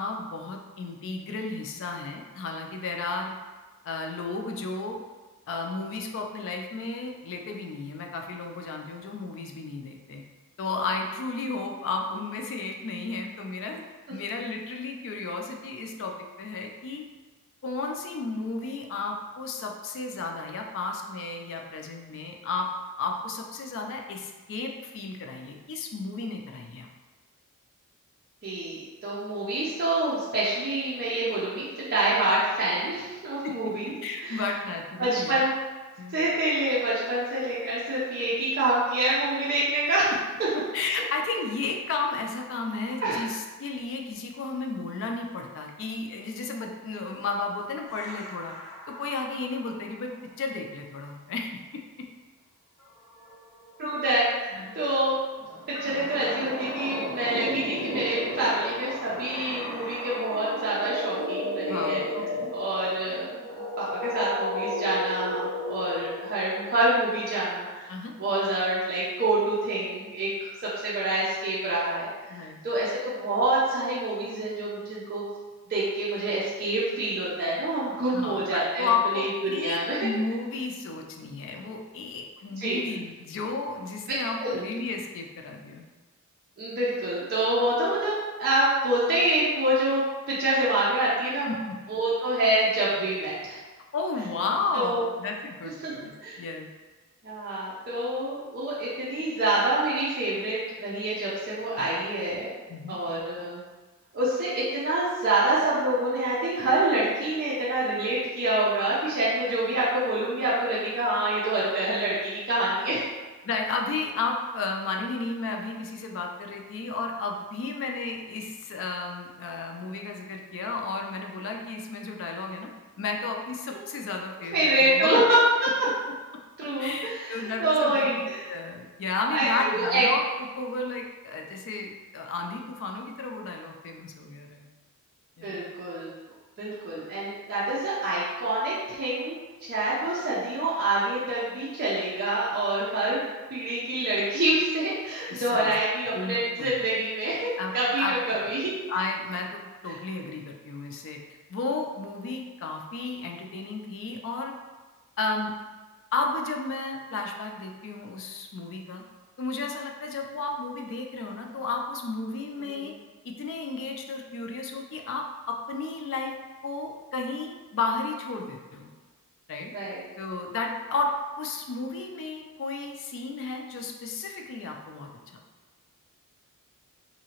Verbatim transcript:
हाँ, बहुत इंटीग्रल हिस्सा हैं। हालाँकि देयर आर अ, लोग जो अ, मूवीज़ को अपने लाइफ़ में लेते भी नहीं हैं। मैं काफ़ी लोगों को जानती हूँ जो मूवीज़ भी नहीं देखते। तो आई ट्रूली होप आप उनमें से एक नहीं हैं। तो मेरा मेरा लिटरली क्यूरियोसिटी इस टॉपिक पे है कि कौन-सी मूवी आपको सबसे ज़्यादा या पास्ट में या प्रेज़ेंट में आप आपको सबसे ज़्यादा एस्केप फ़ील कराई है? किस मूवी ने कराई है आपको? जी, तो मूवीज़ तो स्पेशली मैं ये बोलूँगी तो die hard fan of movies. But nothing या बचपन हुँ। से ते ले बचपन से लेकर सिर्फ़ ये एक ही काम किया है मूवी देखने का। आई थिंक ये काम ऐसा काम है जिसके लिए किसी को हमें बोलना नहीं पड़ता कि ज जैसे बच माँ बाप बोलते हैं ना पढ़ ले थोड़ा, तो कोई आके ये नहीं बोलता कि भाई पिक्चर देख ले थोड़ा। True that. हुँ, तो पिक्चरें तो ऐसी होती है कि मैं लकी थी कि मेरे फैमिली में सभी मूवी के बहुत ज़्यादा शौकीन रहे वाओ! हैं। ओके। और पापा के साथ मूवीज़ जाना और हर हर मूवी जाना हाँ, हाँ, was our like go to thing, एक सबसे बड़ा एस्केप रहा है। राइट। तो ऐसे तो बहुत सारी मूवीज़ हैं जो जिनको देख के मुझे एस्केप फ़ील होता है ना, हम गुम हाँ, हो बट जाते तो हैं अपनी आपको एक दुनिया एक में। मूवी सोचनी है, वो एक जी। मूवी जो जिसने आपको बिल्कुल। रियली एस्केप करा दिया। बिल्कुल, तो वो तो मतलब आप बोलते ही एक वो जो पिक्चर दिमाग में आती है ना, वो तो है जब वी मेट। Oh wow! तो that's a good choice. Yes. हाँ, तो वो इतनी ज़्यादा मेरी फ़ेवरेट रही है जब से वो आई है। हुँ, हुँ। और उससे इतना ज़्यादा सब लोगों ने, आई थिंक हर लड़की ने इतना रिलेट किया होगा कि शायद मैं जो भी आपको बोलूँगी आपको लगेगा हाँ, ये तो हर हर लड़की की कहानी है। राइट, अभी आप अ, मानेंगे नहीं, मैं अभी किसी से बात कर रही थी और अभी मैंने इस अ, अ, मूवी का ज़िक्र किया और मैंने बोला कि इसमें जो डायलॉग है ना, मैं तो अपनी सबसे ज़्यादा फेवरेट मेरे हूँ। तो true. So that was a तो very uh, yeah, I mean I that think वो एक dialogue took over like uh, जैसे अ, आंधी-तूफानों की तरह वो डायलॉग फेमस हो गया, राइट? या बिल्कुल, बिल्कुल and that is a iconic thing. शायद वो सदियों आगे तक भी चलेगा और हर पीढ़ी की लड़की उसे प्रिसाइज़ दोहराएगी अपने बिल्कुल। ज़िंदगी में एब कभी ना कभी। एब्सोल्युटली आई मैं तो टोटली एग्री करती हूँ इससे। वो मूवी काफ़ी एंटरटेनिंग थी और अम, अब जब मैं फ्लैशबैक देखती हूँ उस मूवी का, तो मुझे ऐसा लगता है जब वो आप मूवी देख रहे हो ना, तो आप उस मूवी में हुँ, इतने एंगेज्ड और क्यूरियस हो कि आप अपनी लाइफ़ को कहीं बाहर ही छोड़ देते हो, राइट? राइट। तो दैट और उस मूवी में कोई सीन है जो स्पेसिफिकली आपको बहुत अच्छा लगा?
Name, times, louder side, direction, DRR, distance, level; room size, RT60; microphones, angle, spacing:
voice 1, 0.0-3.4 3.9-5.0 5.5-10.2 10.6-13.8 14.1-17.0 17.6-22.7 23.0-26.9 33.4-35.4 36.0-36.2 40.5-48.5 48.9-50.1 50.4-51.6 54.5-54.7 61.7-62.5 67.9-68.1 72.3-72.6 78.1-85.8 91.5-91.8 93.9-96.1 96.4-96.7 101.8-101.9 102.7-103.0 113.4-122.7 123.0-125.2 126.8-128.2 128.5-130.2 130.5-134.7 135.4-135.7 145.3-145.7 146.1-146.8 147.6-147.7 148.0-148.2 148.9-151.2 151.5-154.5 155.2-155.5 156.1-159.0 159.4-162.9 163.2-166.3 166.6-168.9 169.5-169.7 170.2-175.1, left 4 dB, 60° left, 2 dB, 0.4 m, -33 dB
voice 2, 28.4-33.9 34.2-34.4 35.0-35.5 36.1-40.1 40.4-40.5 43.0-43.2 53.8-54.5 54.7-55.1 55.7-62.0 62.5-67.9 68.2-72.1 72.4-75.2 75.7-80.1 82.6-82.8 84.4-84.6 86.6-88.1 88.4-91.5 91.9-93.4 94.7-95.1 95.8-95.9 96.2-96.4 97.2-102.5 102.9-103.6 104.1-113.0 124.5-125.4 126.6-128.5 129.3-130.0 135.4-136.1 136.6-139.4 139.7-143.2 143.5-148.7 162.6-162.9 169.7-170.0, right 1 dB, 45° right, -8 dB, 0.6 m, -26 dB
sound 1, 47.9-49.8 52.8-52.9 53.1-66.8, left 1 dB, 15° left, 1.3 m, -34 dB
2.8 x 2.7 x 2.8 m, 1.3 s
head